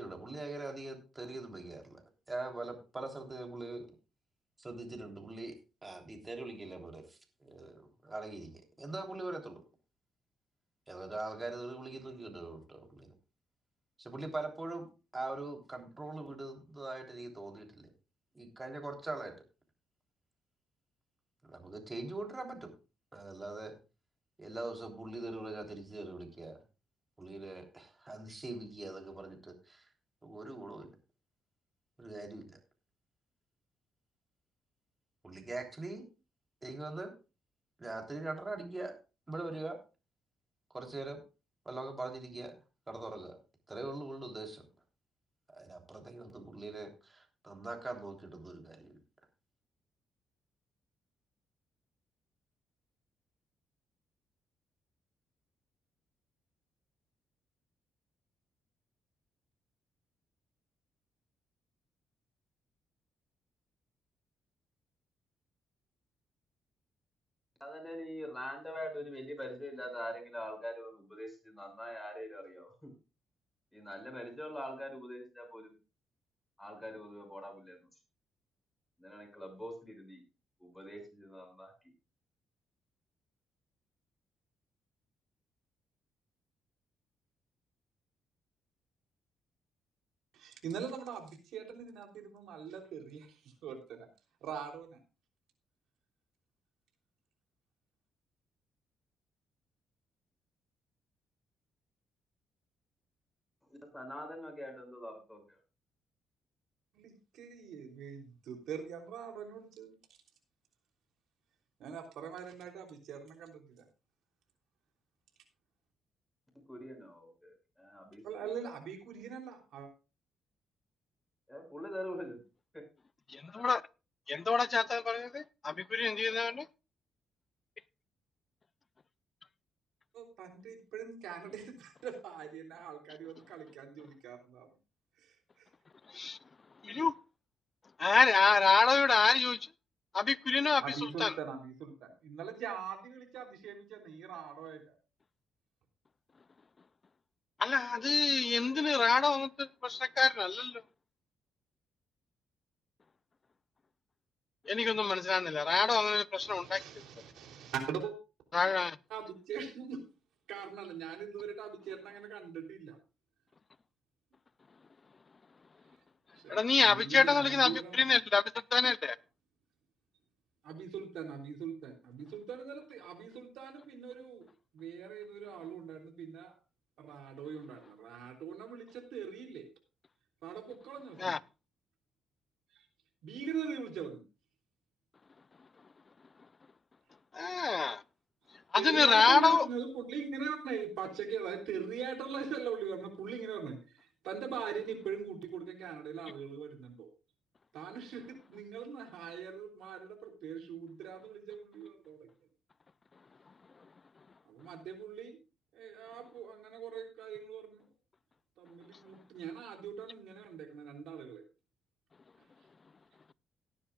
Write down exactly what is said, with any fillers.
പുള്ളി അങ്ങനെ അധികം തെറിയൊന്നും വയ്ക്കാറില്ല. ഞാൻ പല പല സ്ഥലത്ത് നമ്മൾ ശ്രദ്ധിച്ചിട്ടുണ്ട്. പുള്ളി നീ തെറി വിളിക്കില്ല പോലെ അടങ്ങിയിരിക്കുക എന്നാൽ പുള്ളി വരത്തുള്ളൂ. ഞങ്ങൾക്ക് ആൾക്കാർ തെറി വിളിക്കുന്നൊക്കെ ഉണ്ട് കേട്ടോ പുള്ളി. പക്ഷെ പുള്ളി പലപ്പോഴും ആ ഒരു കൺട്രോൾ വിടുന്നതായിട്ട് എനിക്ക് തോന്നിയിട്ടില്ല ഈ കഴിഞ്ഞ കുറച്ചാളായിട്ട്. നമുക്ക് ചേഞ്ച് കൊണ്ടുവരാൻ പറ്റും, അല്ലാതെ എല്ലാ ദിവസവും പുള്ളി തെറി വിളിക്കാൻ തിരിച്ച് തെറി വിളിക്കുക, പുള്ളിനെ അധിക്ഷേപിക്കുക എന്നൊക്കെ പറഞ്ഞിട്ട് ഒരു ഗുണവുമില്ല, ഒരു കാര്യമില്ല. പുള്ളിക്ക് ആക്ച്വലി എനിക്ക് വന്ന് രാത്രി രണ്ടര അടിക്കുക, ഇവിടെ വരിക, കുറച്ചു നേരം വല്ലതൊക്കെ പറഞ്ഞിരിക്കുക, കടന്നുറങ്ങുക, ഇത്രയേ ഉള്ളൂ പുള്ളിയുടെ ഉദ്ദേശം. അതിനപ്പുറത്തേക്കൊന്നും പുള്ളിനെ നന്നാക്കാൻ നോക്കിയിട്ടൊന്നും ഒരു കാര്യമില്ല. അതന്നെ ഈ റാൻഡം ആയിട്ട് ഒരു വലിയ പരിചയം ഇല്ലാത്ത ആരെങ്കിലും ആൾക്കാർ ഉപദേശിച്ച് നന്നായി ആരെയും അറിയാമോ? ഈ നല്ല പരിചയമുള്ള ആൾക്കാർ ഉപദേശിച്ചാൽ പോലും ആൾക്കാർ പൊതുവെ പോടാമില്ലായിരുന്നു. എന്തിനാണ് ക്ലബ് ഹൗസിൽ ഇരുത്തി ഉപദേശിച്ച് നന്നാക്കി. ഇന്നലെ നമ്മുടെ അഭിക്ഷേട്ടൻ ഇതിനകത്തിരുന്ന് നല്ല തെറിയ റാഡോന സനാതനൊക്കെ ആയിട്ട് എന്തോ തർക്കമൊക്കെ ഞാൻ അത്ര മരണ്ടായിട്ട് അഭിക്ഷേട്ടനെ കണ്ടിട്ടില്ല. കുര്യനോ? അല്ല അഭി കുര്യനല്ല, പുള്ളി തരൂല്ല. എന്തോടാ എന്തോടാ ചാത്ത പറഞ്ഞത്? അഭിക്കുര്യൻ എന്ത് ചെയ്യുന്നവന്റെ തന്റെ ഇപ്പഴും കാനഡയിൽ ഭാര്യനെ ആൾക്കാർ വന്ന് കളിക്കാൻ ചോദിക്കാറുണ്ടാവും. രാണോയോട് ആര് ചോദിച്ചു? അഭിക്കുര്യനോ അഭി സുൽത്താൻ? അഭി സുൽത്താൻ ഇന്നലെ ജാതി വിളിച്ച് അധിക്ഷേപിച്ച നീ റാണോ ആയില്ല. അല്ല അത് എന്തിന്? റാണോ അങ്ങനത്തെ പ്രശ്നക്കാരനല്ലല്ലോ. എനിക്കൊന്നും മനസ്സിലാകുന്നില്ല. റാഡോ അങ്ങനെ ഒരു പ്രശ്നം ഉണ്ടാക്കിയിട്ടില്ല. കാരണല്ല, ഞാൻ ഇന്നുവരെയായിട്ട് അഭിചേട്ടൻ അങ്ങനെ കണ്ടിട്ടില്ല. എടാ നീ അഭിചേട്ടൻ വിളിക്കുന്ന അഭിപ്രായല്ലേ? അഭിസുൽത്താനല്ലേ? അബി സുൽത്താൻ അബി സുൽത്താൻ അബി സുൽത്താൻ അബി സുൽത്താനും പിന്നെ ഒരു വേറെ ഏതൊരു ആളും ഉണ്ടായിരുന്നു. പിന്നെ റാഡോയും ഉണ്ടായിരുന്നു. റാഡോനെ വിളിച്ച തെറിയില്ലേ? റാഡോ പൊക്കളഞ്ഞു ഭീകരത വിളിച്ചവൻ. പുള്ളി ഇങ്ങനെ പറഞ്ഞേ പച്ചക്ക്, അതായത് തെറിയായിട്ടുള്ള ഇതല്ല പുള്ളി പറഞ്ഞ. പുള്ളി ഇങ്ങനെ പറഞ്ഞേ തന്റെ ഭാര്യനെ ഇപ്പോഴും കൂട്ടിക്കൊടുക്കാൻ കാനഡയിൽ ആളുകൾ വരുന്നുണ്ടോ? താൻ നിങ്ങൾ നായർമാരുടെ പ്രത്യേക ശൂദ്രാന്ന് വിളിച്ച പുള്ളി തുടങ്ങി. അപ്പൊ മറ്റേ പുള്ളി അങ്ങനെ കുറെ കാര്യങ്ങൾ പറഞ്ഞു തമ്മിൽ. ഞാൻ ആദ്യമായിട്ടാണ് ഇങ്ങനെ കണ്ടേക്കുന്നത് രണ്ടാളുകളെ.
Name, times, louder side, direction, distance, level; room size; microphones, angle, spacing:
voice 1, 0.0-3.9 4.6-5.5 5.8-9.6 10.9-13.1 14.0-14.9 15.1-17.9 18.3-19.3 21.4-22.7 23.1-23.7 24.4-26.6 27.2-29.9 30.2-30.9 32.0-32.6 35.2-36.0 36.6-37.1 37.8-38.9 39.3-39.8 40.7-41.2 41.6-42.6 42.9-43.4 43.7-44.6 45.5-48.9, right 2 dB, 20° right, 3.3 m, -42 dB
voice 2, 67.6-72.9 73.7-75.7 76.6-77.9 79.0-80.2 80.6-81.7 103.7-105.6 116.7-118.7 121.5-122.4 122.7-122.8, equal, 10° left, 6.1 m, -44 dB
voice 3, 90.3-94.1 94.4-95.0 106.9-109.9 111.8-113.8 118.2-119.9 130.1-134.7 135.2-135.7 140.8-144.9 156.4-158.1 159.1-160.0 160.5-163.0 166.3-168.0 170.6-174.5 174.7-176.5 177.0-179.7 180.4-181.4 182.7-182.9 183.2-184.2 188.7-197.1 197.7-202.3 204.4-205.4 205.7-207.8 208.6-211.4, right 7 dB, 80° right, 3.3 m, -42 dB
voice 4, 123.3-123.8 124.3-126.7 136.1-136.4 136.8-137.1 138.0-139.7 140.1-141.3 147.6-150.8 154.7-156.8 158.5-159.0 166.5-168.4 168.7-169.2 181.2-181.4 187.3-188.0 188.7-189.7, left 4 dB, 35° left, 0.5 m, -27 dB
18.0 x 10.0 x 2.4 m
cardioid pair, 90°, 0 cm